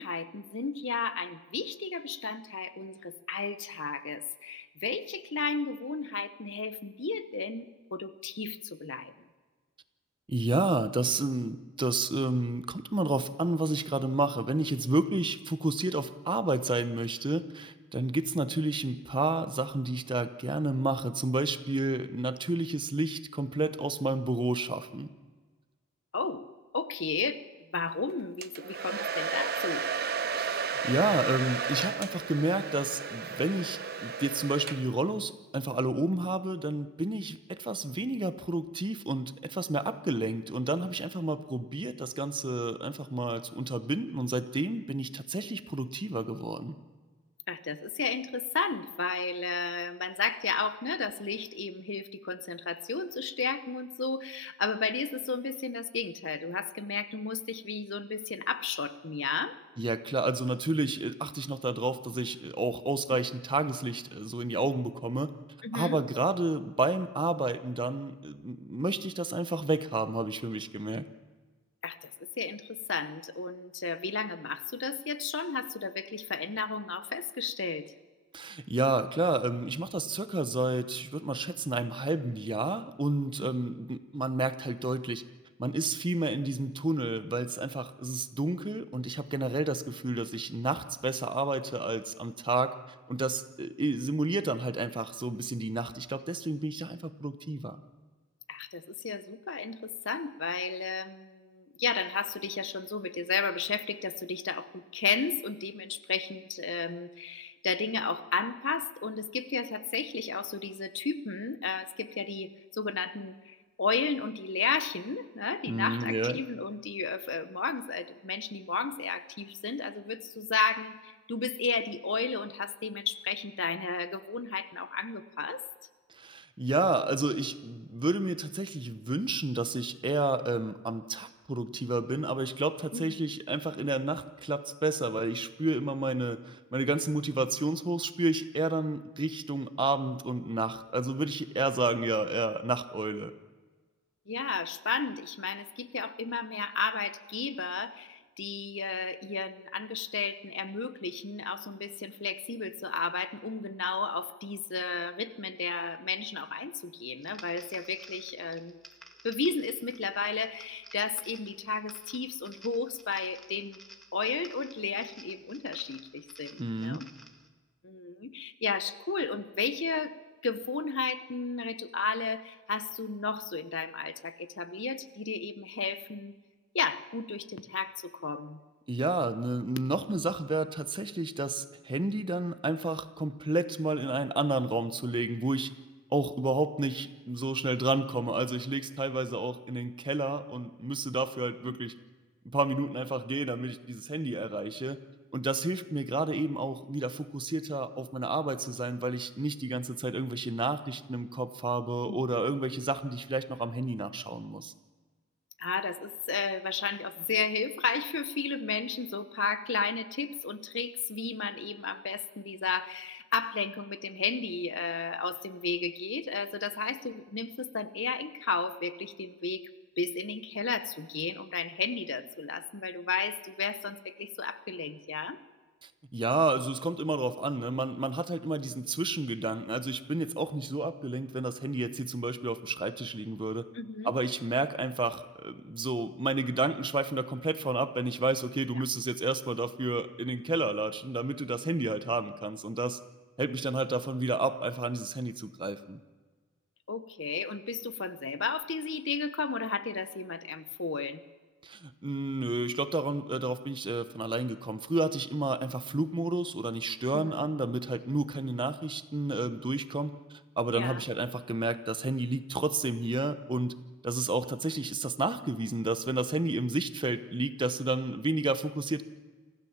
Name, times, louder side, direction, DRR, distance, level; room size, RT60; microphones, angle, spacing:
voice 1, 0.0-9.1 26.1-26.4 26.7-27.4 27.7-29.8 47.5-59.6 63.1-63.2 65.6-66.0 71.8-77.9 98.5-125.6 132.9-133.1 144.3-158.8 159.2-163.8 164.1-167.1 167.8-170.1 170.4-176.3 176.7-178.6 191.6-191.8 202.1-202.2 202.5-202.6 205.6-219.6 220.0-225.4 233.7-234.1 238.7-238.8 246.9-251.2 257.1-257.4 260.7-261.0, left 5 dB, 70° left, 14 dB, 1.0 m, -33 dB
voice 2, 10.3-25.1 30.3-46.8 59.8-65.3 65.7-71.0 78.3-85.2 85.6-92.7 93.1-97.8 115.7-116.3 126.2-143.3 166.6-167.0 178.9-185.7 186.1-191.9 192.5-195.0 195.3-204.7 226.1-233.6 234.0-243.0 243.4-246.0 251.6-260.1 260.6-263.7 264.0-269.0, right 2 dB, 25° right, 12 dB, 0.9 m, -31 dB
Domestic sounds home sounds, 28.4-35.1, right 6 dB, 50° right, 0.9 m, -33 dB
sound 1, 157.2-167.5, right 1 dB, ahead, 2.0 m, -53 dB
25.0 x 15.5 x 7.3 m, 1.3 s
head